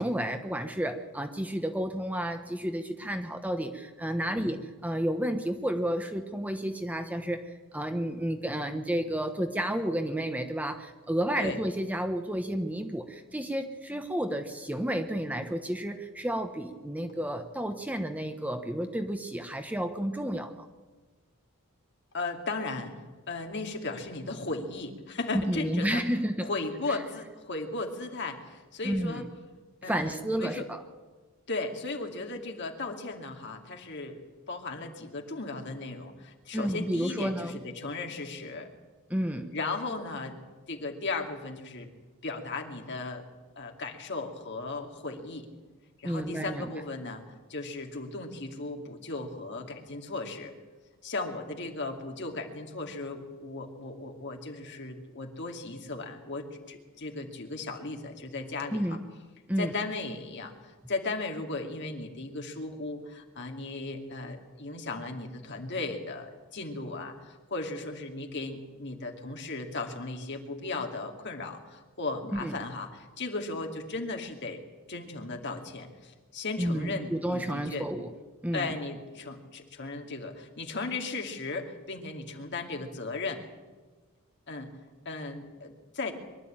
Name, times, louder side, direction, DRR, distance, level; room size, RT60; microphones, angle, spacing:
voice 1, 0.0-20.7 25.5-26.5 28.8-29.2 29.8-30.8 36.5-37.6 39.1-39.5 46.0-46.7 58.7-59.1 59.5-59.7 72.3-72.6 76.6-78.1 78.4-78.7, right 1 dB, 5° right, 7 dB, 1.1 m, -31 dB
voice 2, 22.1-22.9 23.3-26.0 26.4-29.2 29.8-30.6 31.5-34.2 34.5-38.7 39.5-40.4 40.7-41.9 42.2-43.2 43.6-45.5 46.0-50.5 51.0-59.0 59.6-74.6 74.9-77.9 78.5-83.4 84.5-84.7 85.0-86.1, left 3 dB, 50° left, 3 dB, 2.5 m, -36 dB
23.5 x 12.5 x 8.8 m, 1.3 s
head